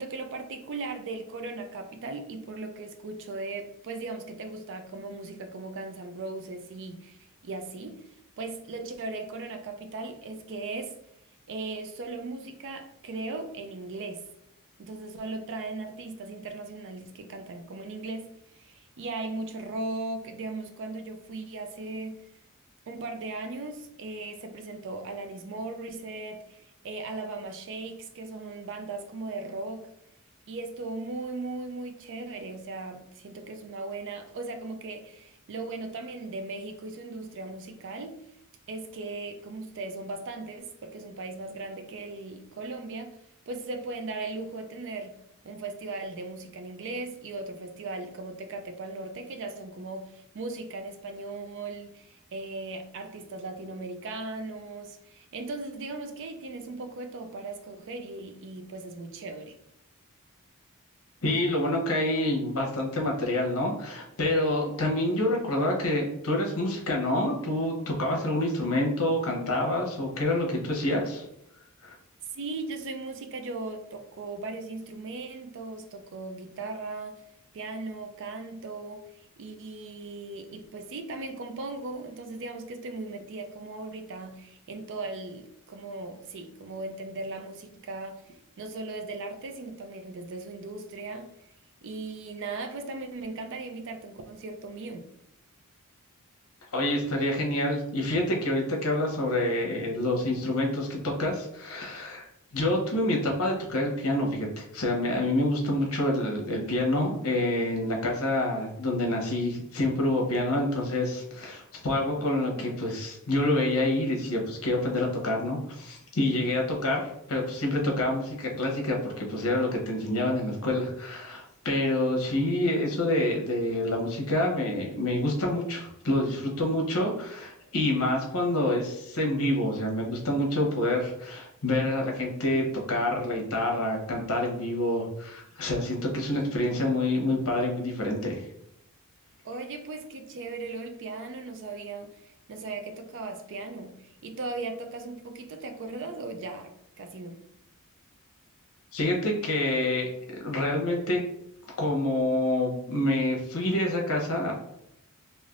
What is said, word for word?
que lo particular del Corona Capital y por lo que escucho de, pues digamos que te gusta como música como Guns N' Roses y, y así, pues lo chévere de Corona Capital es que es eh, solo música, creo, en inglés. Entonces solo traen artistas internacionales que cantan como en inglés y hay mucho rock. Digamos, cuando yo fui hace un par de años eh, se presentó Alanis Morissette, eh, Alabama Shakes, que son bandas como de rock, y estuvo muy muy muy chévere. O sea, siento que es una buena, o sea, como que lo bueno también de México y su industria musical es que como ustedes son bastantes, porque es un país más grande que el Colombia, pues se pueden dar el lujo de tener un festival de música en inglés y otro festival como Tecate Pal Norte, que ya son como música en español, eh, artistas latinoamericanos. Entonces digamos que ahí tienes un poco de todo para escoger y, y pues es muy chévere. Sí, lo bueno que hay bastante material, ¿no? Pero también yo recordaba que tú eres música, ¿no? ¿Tú tocabas algún instrumento, cantabas o qué era lo que tú hacías? Sí, yo soy música, yo toco varios instrumentos, toco guitarra, piano, canto y, y, pues sí, también compongo. Entonces digamos que estoy muy metida como ahorita en todo el, como, sí, como entender la música, no solo desde el arte, sino también desde su industria. Y nada, pues también me encantaría invitarte a un concierto mío. Oye, estaría genial. Y fíjate que ahorita que hablas sobre los instrumentos que tocas, yo tuve mi etapa de tocar el piano, fíjate. O sea, me- a mí me gusta mucho el, el piano. Eh, en la casa donde nací siempre hubo piano, entonces fue algo con lo que pues yo lo veía ahí y decía, pues quiero aprender a tocar, ¿no? Y llegué a tocar, pero pues siempre tocaba música clásica porque pues era lo que te enseñaban en la escuela. Pero sí, eso de, de la música me, me gusta mucho, lo disfruto mucho y más cuando es en vivo, o sea, me gusta mucho poder ver a la gente tocar la guitarra, cantar en vivo, o sea, siento que es una experiencia muy, muy padre y muy diferente. Oye, pues qué chévere lo del piano, no sabía, no sabía que tocabas piano. ¿Y todavía tocas un poquito, te acuerdas? O ya, casi no. Fíjate que realmente como me fui de esa casa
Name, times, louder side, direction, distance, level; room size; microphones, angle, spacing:
voice 1, 0.0-8.0 8.4-10.9 11.5-14.2 14.8-22.2 22.9-29.9 30.5-38.2 38.7-43.2 43.5-45.1 45.4-59.6 72.3-77.2 77.5-91.3 91.8-95.1 112.2-112.7 139.4-146.7 147.0-147.4, right 3 dB, 55° right, 0.4 m, -38 dB
voice 2, 61.2-71.2 71.8-71.9 96.7-102.3 102.5-138.4 148.9-150.1 150.4-151.2 151.8-154.5, left 1 dB, 70° left, 0.9 m, -27 dB
3.3 x 2.6 x 2.5 m
head